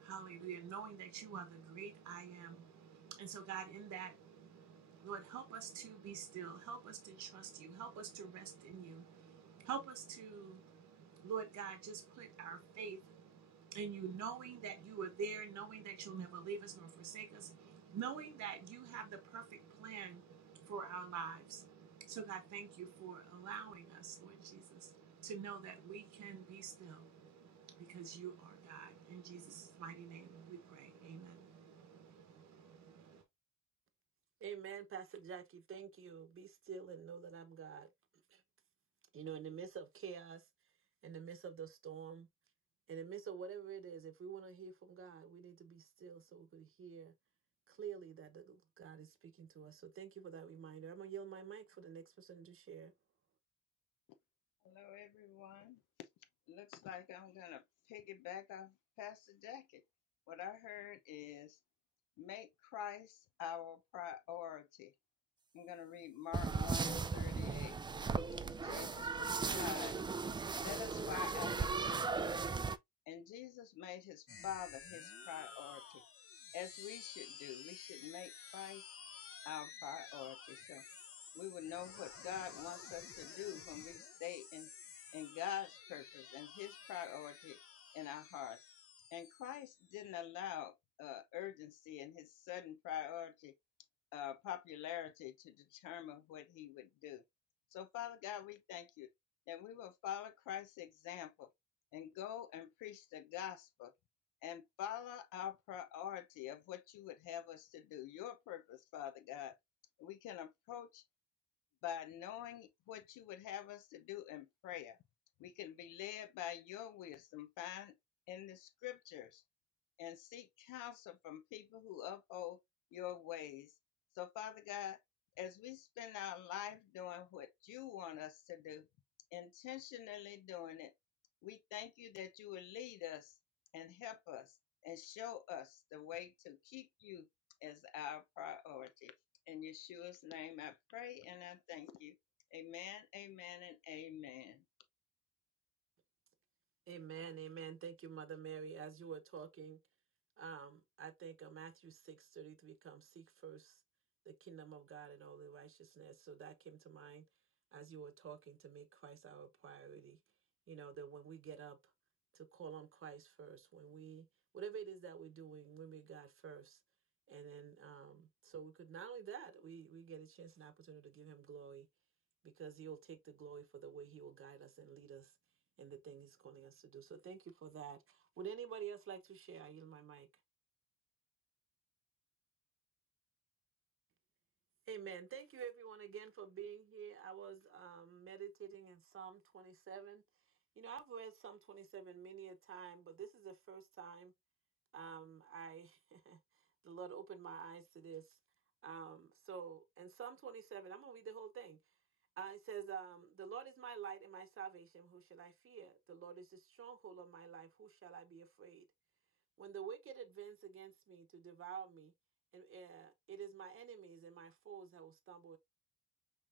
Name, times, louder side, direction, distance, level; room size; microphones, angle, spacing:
voice 1, 0.0-33.2, right 7 dB, 70° right, 1.0 m, -47 dB
voice 2, 34.4-37.9 38.3-38.4 39.1-40.5 41.0-42.3 42.9-47.1 47.7-52.9 146.9-149.8 150.4-153.8 154.2-157.2 157.7-160.2 160.7-161.8 162.3-164.3 164.5-166.8 167.3-171.9 172.4-175.3 175.8-180.3 184.9-190.2 190.8-194.3 194.9-196.4 196.8-198.4 198.8-201.8 202.4-208.8 209.6-212.1 212.5-215.6, right 7 dB, 45° right, 0.9 m, -50 dB
voice 3, 54.6-55.8 56.5-57.6 57.9-59.8 60.3-61.6 62.2-64.9 65.5-67.8 68.6-70.0 70.6-72.2 73.1-76.0 76.5-78.9 79.4-80.8 81.3-84.7 85.1-87.6 87.9-88.6 89.1-93.5 94.1-97.2 97.7-99.1 99.5-101.5 101.9-103.9 104.4-109.6 110.0-111.0 111.8-115.0 115.4-117.9 118.3-119.4 120.0-122.6 122.9-123.7 124.1-125.0 125.4-128.9 129.3-130.9 131.4-133.3 133.7-134.5 134.8-137.3 137.6-139.1 139.5-142.1 142.5-144.6, left 11 dB, 90° left, 0.7 m, -47 dB
sound 1, 66.3-72.8, right 4 dB, 15° right, 0.3 m, -37 dB
sound 2, 74.3-90.1, left 7 dB, 45° left, 0.9 m, -54 dB
5.6 x 3.2 x 2.5 m
cardioid pair, 90°, 30 cm